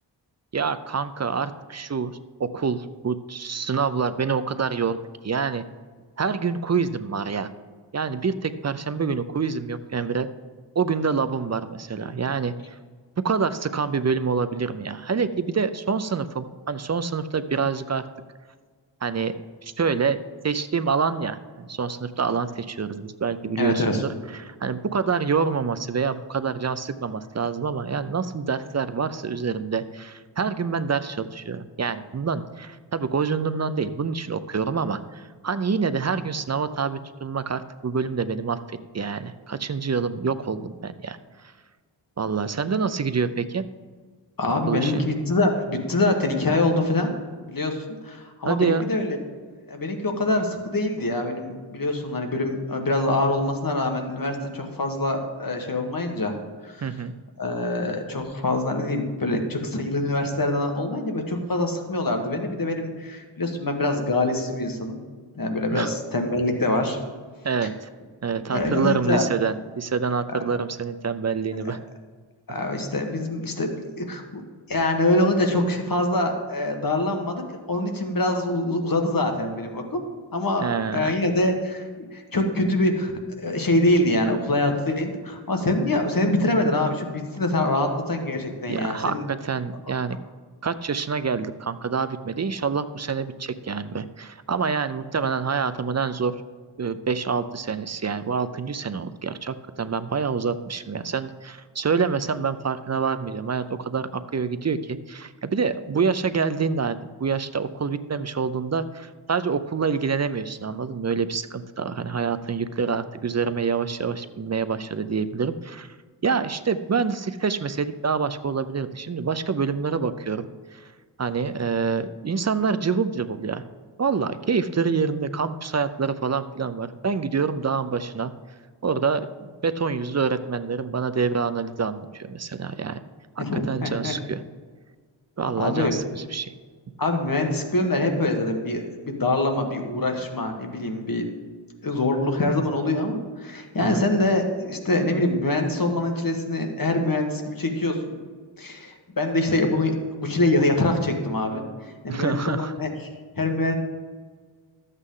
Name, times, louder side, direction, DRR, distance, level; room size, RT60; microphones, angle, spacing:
voice 1, 0.5-5.0 5.2-5.6 6.2-7.5 7.9-10.3 10.8-12.5 13.2-18.1 19.0-20.2 20.4-38.6 38.9-41.5 42.2-43.7 44.7-45.0 48.4-48.9 56.8-57.1 65.7-65.9 67.4-67.9 68.2-71.8 80.6-81.1 88.7-90.2 90.6-96.3 96.8-116.0 116.2-120.9 121.2-123.6 124.0-128.3 128.8-133.0 133.4-134.4 135.4-136.5 143.8-144.0 152.1-152.7, right 5 dB, 35° right, 12 dB, 0.5 m, -26 dB
voice 2, 23.6-24.0 44.4-47.1 47.5-49.2 49.7-56.3 56.6-56.7 57.4-65.0 65.4-67.0 68.5-69.2 72.5-74.4 74.7-80.0 80.3-83.1 83.4-89.2 133.4-134.1 135.6-135.9 137.0-141.2 141.8-148.2 148.6-151.6 152.0-152.9 153.4-153.8, left 2 dB, 45° left, 4 dB, 1.5 m, -24 dB
13.0 x 8.2 x 3.8 m, 1.5 s
wide cardioid pair, 80°, 47 cm